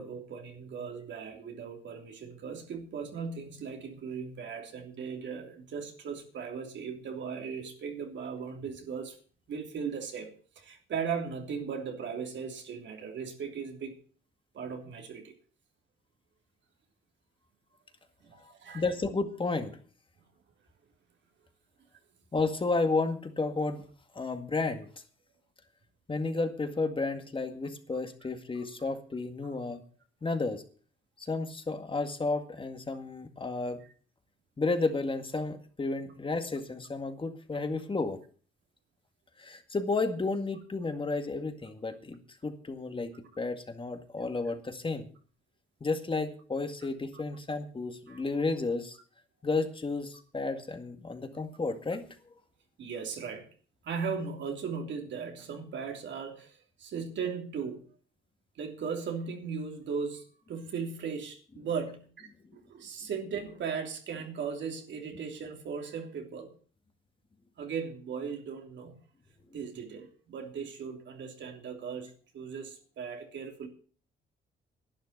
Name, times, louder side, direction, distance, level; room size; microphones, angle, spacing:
voice 1, 0.0-9.2 9.5-14.0 14.5-15.3 18.2-18.8 28.5-28.9 29.4-29.6 33.8-33.9 48.1-48.2 52.8-53.5 53.8-57.8 58.6-66.5 67.6-69.0 69.5-73.7, right 6 dB, 65° right, 3.1 m, -38 dB
voice 2, 18.4-19.8 22.3-23.8 24.1-24.9 26.1-29.8 30.2-30.6 31.2-33.8 34.6-38.2 39.4-45.1 45.8-49.0 49.4-52.1 63.0-63.1, left 3 dB, 25° left, 2.0 m, -32 dB
11.5 x 10.5 x 6.7 m
cardioid pair, 90°, 20 cm